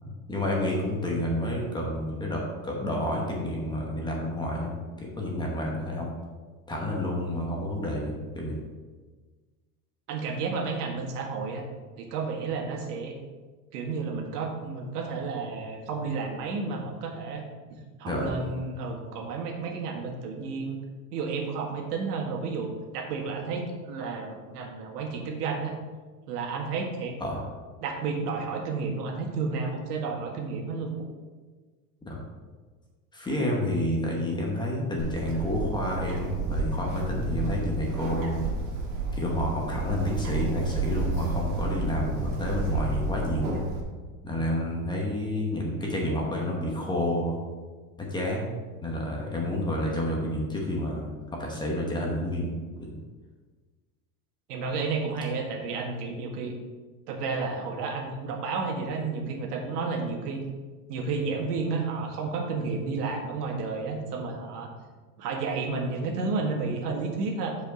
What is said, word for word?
Nhưng mà em nghĩ cũng tùy ngành nghề, cần cái đợt cấp đòi hỏi kinh nghiệm mà đi làm nước ngoài á, kiểu có những ngành mà có thể học thẳng lên luôn mà không có vấn đề kiểu vậy. Anh cảm giác là mấy ngành bên xã hội á thì có vẻ là nó sẽ kiểu như là mình có mình có thể là không đi làm mấy mà vẫn có thể học Dạ. lên. Ừ, còn mấy mấy mấy cái ngành bên tự nhiên, ví dụ em khoa học máy tính hơn, rồi ví dụ đặc biệt là anh thấy là ngành à, quản trị kinh doanh á, là anh thấy sẽ Ờ. đặc biệt đòi hỏi kinh nghiệm luôn, anh thấy trường nào cũng sẽ đòi hỏi kinh nghiệm hết luôn. Dạ. Phía em thì tại vì em thấy tình trạng của khoa em về khoa học máy tính thì em thấy nhiều thầy cô kiểu họ học thẳng lên tiến sĩ thạc sĩ luôn, họ không có đi làm thực tế bên ngoài nhiều quá nhiều, nên là em thấy những cái trải nghiệm học của em nó bị khô, nó chán, nên là em muốn thôi là trau dồi kinh nghiệm trước khi mà học thạc sĩ và trở thành ứng viên. Em nói cái ý này cũng hay á, tại vì anh kiểu nhiều khi thật ra là hồi đó anh cũng đọc báo hay gì đó, nhiều khi người ta cũng nói là nhiều khi nhiều khi giảng viên á họ không có kinh nghiệm đi làm ở ngoài đời á, xong rồi họ họ dạy mình những cái thứ mà nó bị hơi lý thuyết ha.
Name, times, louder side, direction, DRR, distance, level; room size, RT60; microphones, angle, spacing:
voice 1, 0.0-6.1 6.7-8.6 18.0-18.4 27.2-27.4 32.0-32.2 33.1-38.4 39.1-43.6 44.2-47.4 48.0-51.1 51.4-53.0, left 1 dB, 10° left, -2 dB, 1.0 m, -29 dB
voice 2, 10.1-11.6 12.0-13.1 13.7-17.4 18.0-20.8 21.1-25.7 26.3-27.2 27.8-30.9 54.5-56.5 57.1-60.4 60.9-64.7 65.2-67.6, right 4 dB, 85° right, 2 dB, 1.7 m, -31 dB
Bird, 35.0-43.8, right 2 dB, 60° right, 1.8 m, -31 dB
7.2 x 5.2 x 5.1 m, 1.4 s
supercardioid pair, 165°, 46 cm